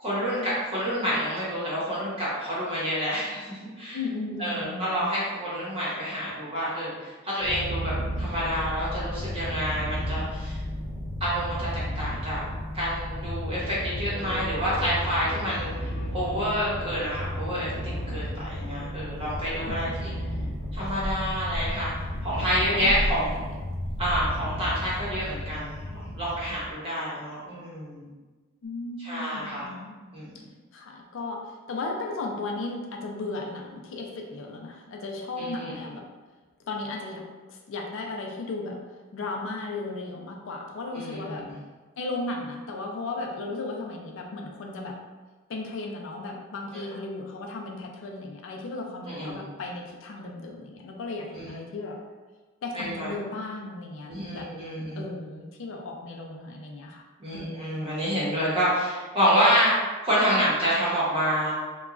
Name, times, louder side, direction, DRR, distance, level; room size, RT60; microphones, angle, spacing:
voice 1, 0.0-4.0 4.4-7.9 8.2-10.6 11.2-12.4 12.7-20.1 20.7-21.9 22.2-23.4 24.0-28.1 29.0-29.7 30.1-30.3 35.4-35.8 40.9-41.5 46.7-46.9 49.0-49.4 51.3-51.5 52.7-53.1 54.1-55.0 57.2-59.7 60.0-61.5, equal, 25° right, -8 dB, 0.9 m, -28 dB
voice 2, 3.9-5.1 19.6-20.1 22.7-23.6 28.6-30.1 30.7-36.1 36.7-38.8 39.1-41.4 42.0-45.0 45.5-52.0 52.6-54.5 54.9-57.1 57.3-57.5, left 3 dB, 60° left, 1 dB, 0.4 m, -35 dB
Purr, 7.4-26.7, equal, 85° right, 1.4 m, -34 dB
sound 1, 14.1-20.8, equal, 85° left, 0.9 m, -44 dB
sound 2, 19.4-19.9 20.4-24.4, equal, 45° right, 0.4 m, -34 dB
2.9 x 2.2 x 2.4 m, 1.3 s
head